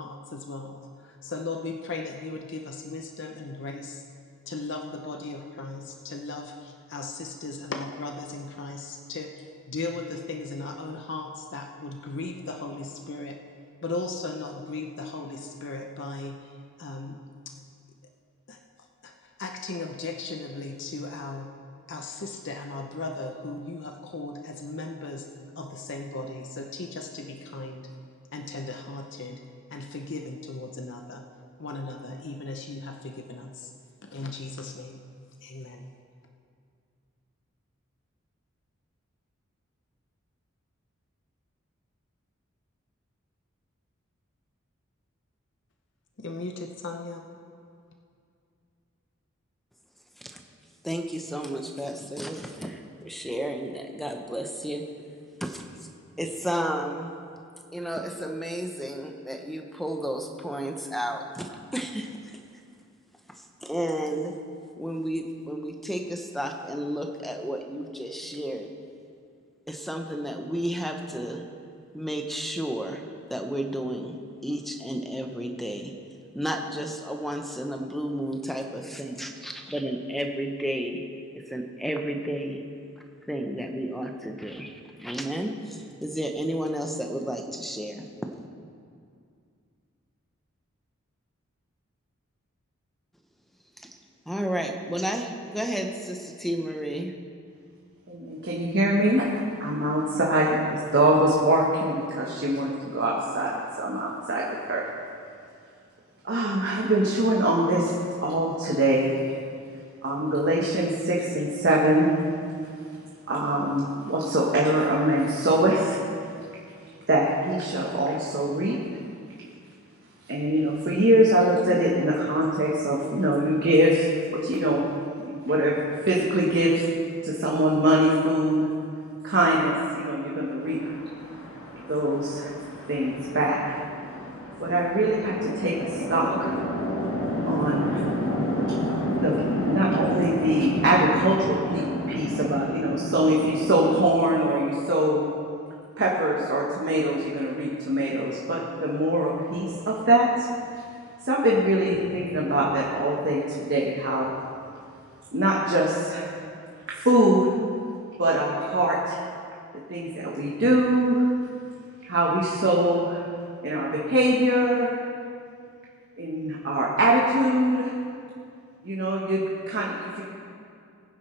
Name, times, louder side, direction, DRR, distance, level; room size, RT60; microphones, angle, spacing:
voice 1, 0.0-4.0 4.5-13.4 13.8-16.5 16.8-17.5 18.5-18.6 19.0-19.1 19.4-21.5 21.9-25.3 25.6-27.9 28.3-29.4 29.7-31.3 31.6-33.7 34.0-35.0 35.4-35.8 46.2-47.2, left 3 dB, 60° left, 4 dB, 0.7 m, -37 dB
voice 2, 50.8-54.8 55.4-55.8 56.2-57.1 57.7-62.4 63.3-64.3 64.8-68.7 69.7-71.4 71.9-73.0 73.3-74.2 74.4-75.9 76.3-81.0 81.3-82.6 83.3-88.1 93.8-93.9 94.3-97.1, equal, ahead, 3 dB, 0.8 m, -32 dB
voice 3, 98.1-103.5 103.8-104.8 106.2-107.9 108.2-109.3 110.0-112.1 113.3-116.0 117.1-118.8 120.3-124.8 125.5-125.7 126.0-126.8 127.2-128.7 129.2-130.9 131.9-132.6 132.9-133.8 134.6-136.6 137.5-138.0 139.2-139.3 139.6-145.3 146.0-150.5 151.3-154.4 155.3-156.4 156.9-157.5 158.2-159.2 159.9-161.3 162.1-163.3 163.6-164.9 166.2-167.9 168.8-170.2, right 1 dB, 55° right, -3 dB, 1.4 m, -23 dB
Chatter / Traffic noise roadway noise / Train, 130.6-144.1, equal, 75° left, 1.5 m, -30 dB
20.0 x 9.9 x 3.3 m, 2.3 s
head